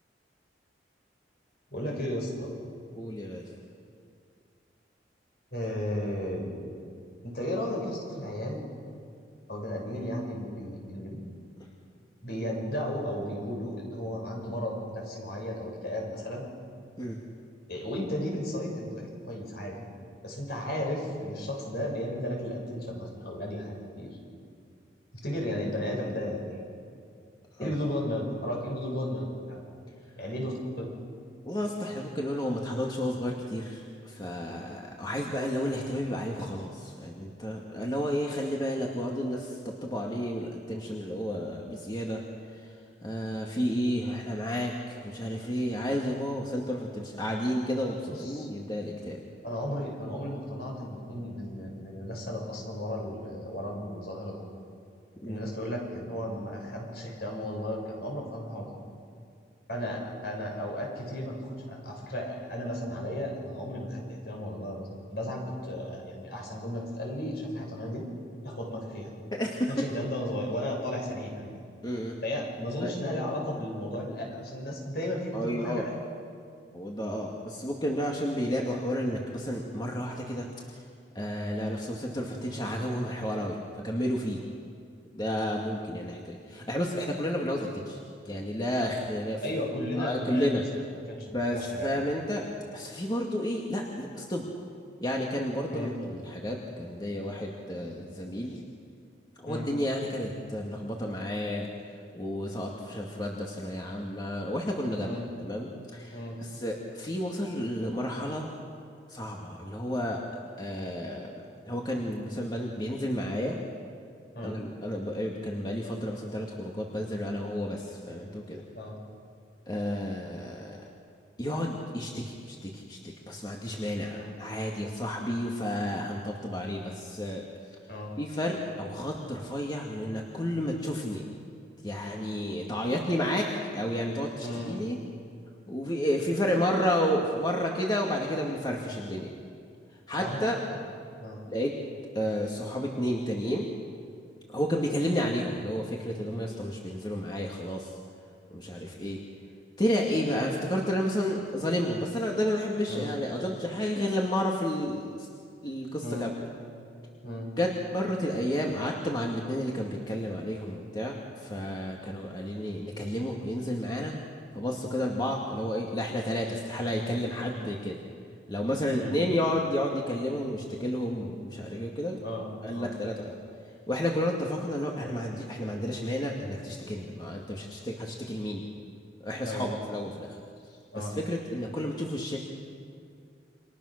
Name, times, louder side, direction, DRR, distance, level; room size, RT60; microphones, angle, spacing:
voice 1, 1.7-2.6 5.5-6.5 7.2-8.7 9.5-11.2 12.2-16.5 17.7-19.9 20.2-24.1 25.1-26.6 27.6-29.6 30.2-30.8 48.1-48.5 49.4-54.4 55.3-58.8 59.7-68.0 68.4-69.1 69.7-71.6 72.2-75.9 89.4-90.8 91.1-91.9 95.7-96.0 99.5-99.7 105.0-105.3 106.1-106.4 114.4-114.6 118.7-119.0 124.1-124.3 127.9-128.2 134.4-134.9 140.2-140.4 141.2-141.4 152.9-153.1 156.0-156.3 157.2-157.5 168.9-169.2 172.2-172.9 179.4-179.7 180.9-181.2, left 1 dB, 60° left, -1 dB, 7.2 m, -34 dB
voice 2, 2.9-3.4 17.0-17.2 27.6-27.7 31.4-42.2 42.5-42.7 43.0-49.2 55.2-55.4 69.3-70.3 71.8-72.2 72.8-72.9 75.3-75.8 76.7-80.8 81.1-83.6 83.8-84.4 85.1-88.0 88.3-89.4 90.0-90.6 91.3-92.4 92.7-94.5 95.0-98.6 99.4-108.5 109.1-110.2 110.6-111.3 111.7-113.6 114.4-118.6 119.7-120.8 121.4-127.4 127.8-131.2 131.8-133.5 133.7-135.0 135.7-139.3 139.9-140.6 141.5-141.7 142.1-143.6 144.5-148.0 148.5-149.2 149.8-155.3 155.6-156.5 157.6-164.1 164.5-168.0 168.5-172.2 172.6-173.3 173.9-178.6 179.2-180.4 181.0-182.4, equal, 25° left, -1 dB, 2.1 m, -31 dB
29.0 x 25.5 x 6.6 m, 2.3 s
head